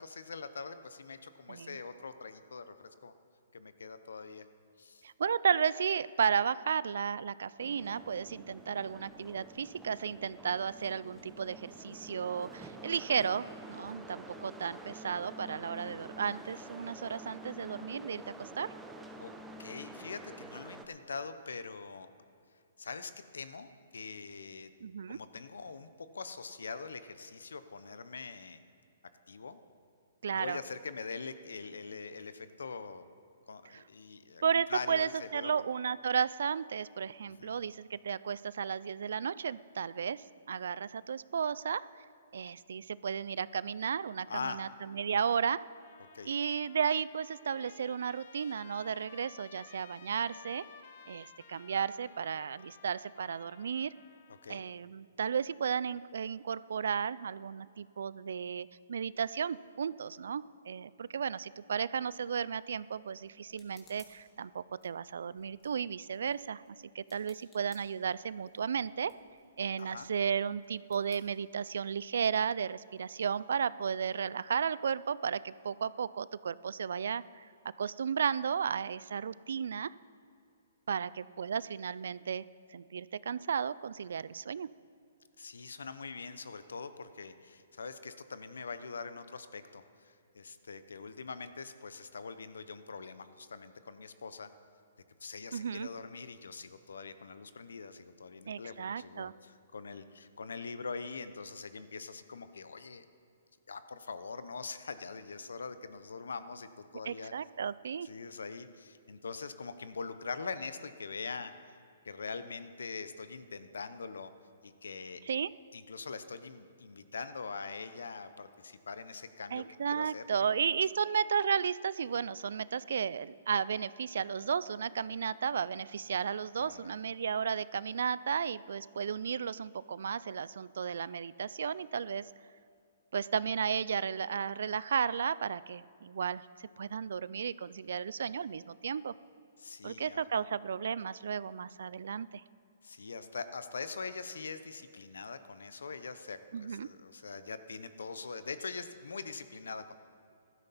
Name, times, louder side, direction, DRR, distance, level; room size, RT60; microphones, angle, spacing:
voice 1, 0.0-3.1 3.5-4.4 4.8-5.1 19.2-19.3 19.6-22.1 22.8-24.7 25.1-28.6 29.3-29.6 30.3-33.1 33.5-34.4 34.7-35.5 37.4-37.6 44.3-44.6 46.1-46.3 54.4-54.6 69.8-70.1 85.4-94.5 95.2-103.1 103.7-107.3 108.0-111.5 112.0-114.3 114.6-115.2 115.7-119.6 119.9-120.2 120.7-120.8 126.6-126.9 139.6-140.2 142.8-149.9, left 4 dB, 85° left, 12 dB, 0.8 m, -43 dB
voice 2, 5.0-18.7 24.8-25.2 30.2-30.6 33.7-33.8 34.4-41.9 42.3-45.6 46.2-50.7 51.1-53.9 54.5-69.1 69.6-77.5 77.8-79.9 80.9-82.4 82.7-84.7 95.5-95.9 98.5-99.3 107.1-108.1 115.3-115.5 119.5-132.3 133.1-139.1 139.8-142.4 146.5-146.9, right 7 dB, 75° right, 19 dB, 0.3 m, -34 dB
sound 1, 7.6-20.8, right 1 dB, 10° right, 0.9 m, -49 dB
Trumpet, 45.7-54.9, left 7 dB, 55° left, 1.0 m, -56 dB
sound 2, 62.4-72.0, left 3 dB, 20° left, 2.1 m, -66 dB
15.5 x 12.5 x 4.2 m, 2.5 s
hypercardioid pair, 140°, 0 cm